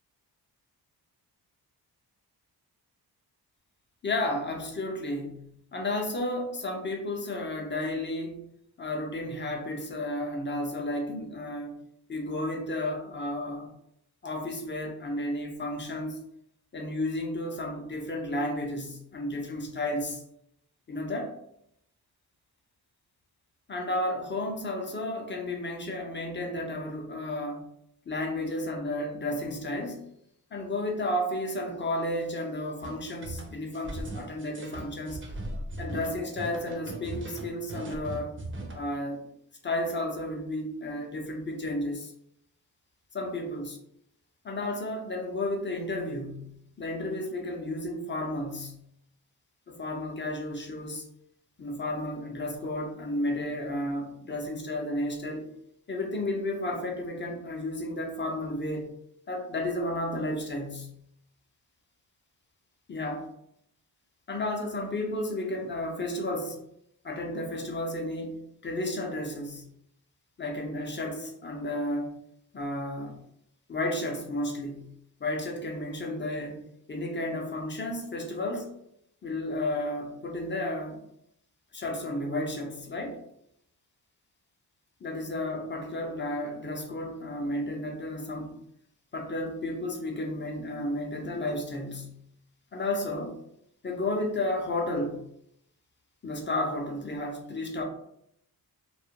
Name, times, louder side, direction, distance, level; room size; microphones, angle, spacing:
voice 1, 4.0-8.5 8.8-11.8 12.1-13.7 14.2-16.2 16.7-20.2 20.9-21.4 23.7-27.7 28.1-30.1 30.5-35.2 35.8-38.4 38.7-39.2 39.6-42.1 43.1-43.8 44.4-48.8 49.7-51.0 51.6-55.5 55.9-58.9 59.3-60.9 62.9-63.3 64.3-66.6 67.0-69.6 70.4-72.2 72.5-73.1 73.7-74.9 75.2-76.6 76.9-78.8 79.2-81.0 81.7-83.2 85.0-88.6 89.1-92.2 92.7-93.4 93.8-95.2 96.2-97.8, left 1 dB, 25° left, 0.5 m, -32 dB
sound 1, 32.8-38.8, right 1 dB, 30° right, 0.5 m, -38 dB
2.3 x 2.0 x 2.8 m
cardioid pair, 90°, 42 cm